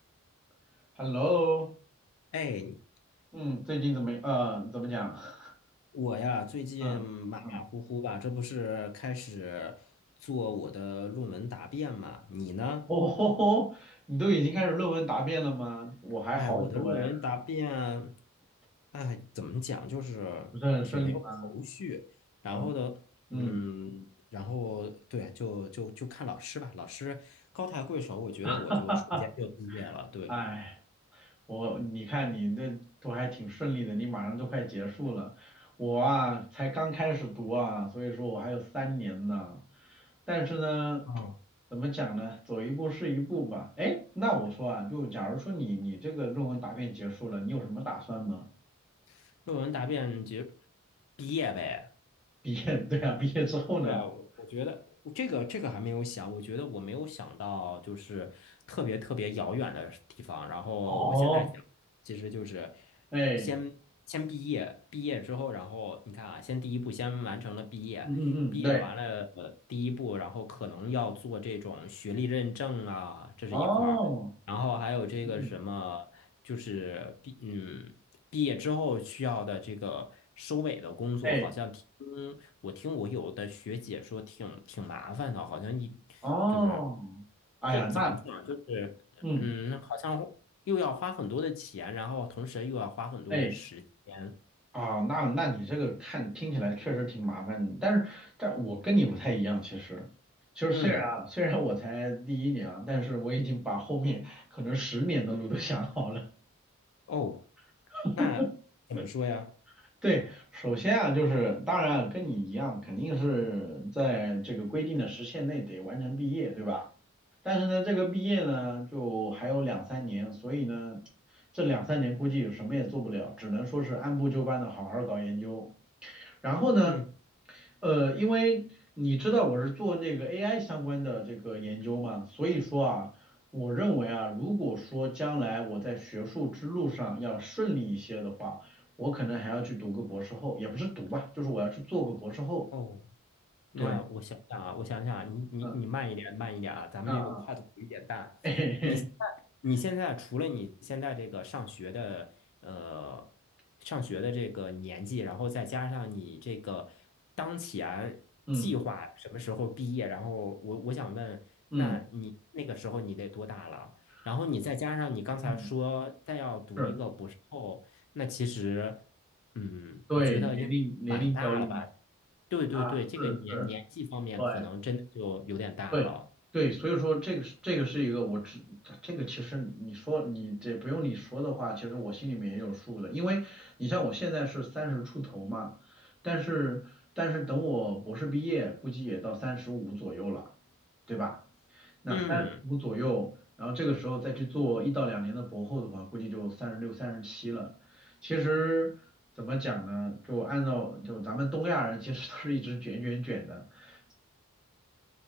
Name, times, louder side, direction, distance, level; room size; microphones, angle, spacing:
voice 1, 1.0-1.7 3.3-5.5 6.8-7.0 7.4-7.6 12.9-17.1 20.5-21.5 22.5-22.7 23.3-23.6 28.4-29.2 29.7-29.8 30.3-30.7 31.1-39.6 39.8-41.1 41.7-48.5 52.4-54.0 60.9-61.5 63.1-63.5 68.0-68.9 73.5-74.3 75.2-75.5 81.2-81.5 86.2-87.2 87.6-88.1 89.2-89.5 93.3-93.5 94.7-100.1 100.5-106.3 107.9-108.5 108.9-109.1 110.0-116.9 117.4-121.0 121.5-125.7 126.0-127.0 127.5-133.1 133.5-142.7 143.8-144.0 145.6-145.7 147.0-147.4 148.4-149.0 158.5-158.7 161.7-162.0 164.2-164.3 165.4-165.7 166.8-166.9 170.1-171.8 172.7-173.7 174.4-174.7 175.9-176.1 176.5-190.5 191.1-191.4 191.7-193.3 193.6-198.9 199.4-204.1, right 1 dB, 5° right, 0.8 m, -31 dB
voice 2, 2.3-2.8 5.9-9.8 10.2-12.9 16.4-18.1 18.9-20.5 20.8-22.1 22.4-23.0 23.3-29.0 29.4-30.4 41.1-41.3 49.1-50.6 51.2-51.9 53.8-61.4 62.1-62.9 63.4-63.7 64.1-68.1 68.5-74.0 74.5-78.0 78.3-81.7 82.0-86.2 86.5-86.8 87.7-89.0 89.3-90.3 90.7-94.4 100.7-101.0 107.1-107.4 108.1-108.4 108.9-109.5 126.8-127.0 142.7-143.0 143.7-148.4 148.8-149.3 149.6-152.4 152.6-153.3 153.8-157.0 157.4-158.2 158.5-161.4 161.7-163.9 164.3-167.8 168.1-169.0 169.6-170.7 171.1-171.9 172.5-176.2 192.1-192.6, left 5 dB, 65° left, 0.3 m, -35 dB
2.7 x 2.3 x 2.3 m
head